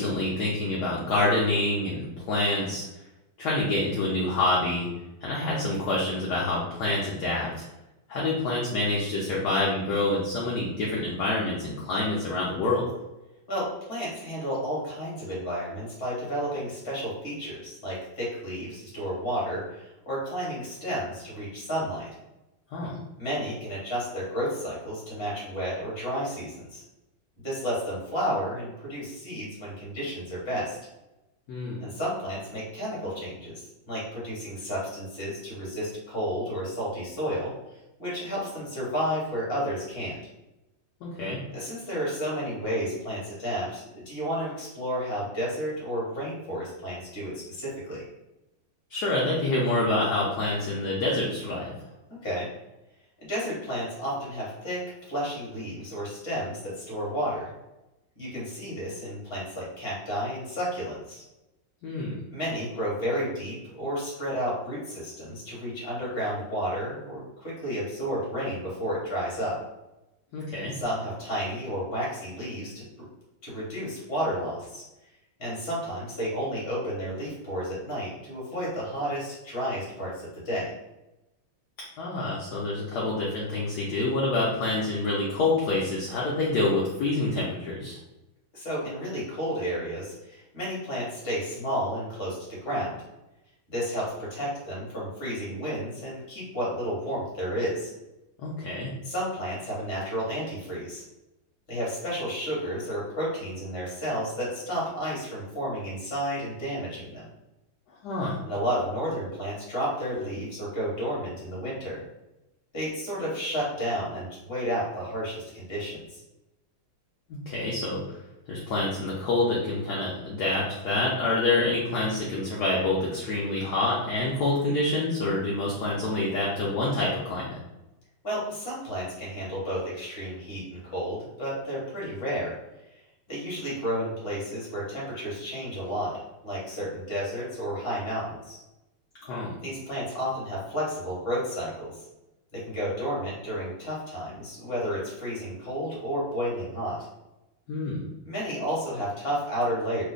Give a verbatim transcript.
Recently thinking about gardening and plants, trying to get into a new hobby, and I had some questions about how plants adapt. How do plants manage to survive and grow in so many different environments and climates around the world? Well, plants handle all kinds of environments by developing special features, like thick leaves to store water, or climbing stems to reach sunlight. Oh, Many can adjust their growth cycles to match wet or dry seasons. This lets them flower and produce seeds when conditions are best. hmm. And some plants make chemical changes, like producing substances to resist cold or salty soil, which helps them survive where others can't. Okay. Uh, Since there are so many ways plants adapt, do you want to explore how desert or rainforest plants do it specifically? Sure, I'd like to hear more about how plants in the desert survive. Okay. Desert plants often have thick, fleshy leaves or stems that store water. You can see this in plants like cacti and succulents. Hmm. Many grow very deep or spread out root systems to reach underground water or quickly absorb rain before it dries up. Okay. Some have tiny or waxy leaves to, pr- to reduce water loss, and sometimes they only open their leaf pores at night to avoid the hottest, driest parts of the day. Ah, so there's a couple different things they do. What about plants in really cold places? How do they deal with freezing temperatures? So, in really cold areas, many plants stay small and close to the ground. This helps protect them from freezing winds and keep what little warmth there is. Okay. Some plants have a natural antifreeze. They have special sugars or proteins in their cells that stop ice from forming inside and damaging them. Huh. And a lot of northern plants drop their leaves or go dormant in the winter. They sort of shut down and wait out the harshest conditions. Okay, so there's plants in the cold that can kind of adapt to that. Are there any plants that can survive both extremely hot and cold conditions, or do most plants only adapt to one type of climate? Well, some plants can handle both extreme heat and cold, but they're pretty rare. They usually grow in places where temperatures change a lot, like certain deserts or high mountains. Oh, These plants often have flexible growth cycles. They can go dormant during tough times, whether it's freezing cold or boiling hot. hmm. Many also have tough outer layers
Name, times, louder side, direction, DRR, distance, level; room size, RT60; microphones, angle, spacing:
voice 1, 0.0-2.9 3.4-4.9 5.2-7.6 8.1-12.9 22.7-23.0 31.5-31.8 41.0-41.4 48.9-51.7 61.8-62.2 70.3-70.8 82.0-88.0 98.4-98.9 108.0-108.4 117.3-118.0 118.5-127.6 139.2-139.5 147.7-148.0, left 2 dB, 70° left, -5 dB, 1.0 m, -27 dB
voice 2, 13.5-22.1 23.2-26.8 27.4-30.8 31.8-37.5 38.0-40.2 41.5-48.0 52.1-52.5 53.2-54.8 55.1-57.5 58.2-61.2 62.3-69.6 70.7-72.7 73.4-74.8 75.4-80.7 88.5-93.0 93.7-97.9 99.0-101.0 101.7-107.2 108.4-112.0 112.7-116.2 128.2-132.5 133.3-136.1 136.4-138.6 139.6-142.1 142.5-147.0 148.2-150.0, equal, 35° left, -6 dB, 1.3 m, -31 dB
3.2 x 2.1 x 3.8 m, 0.96 s
omnidirectional pair, 2.2 m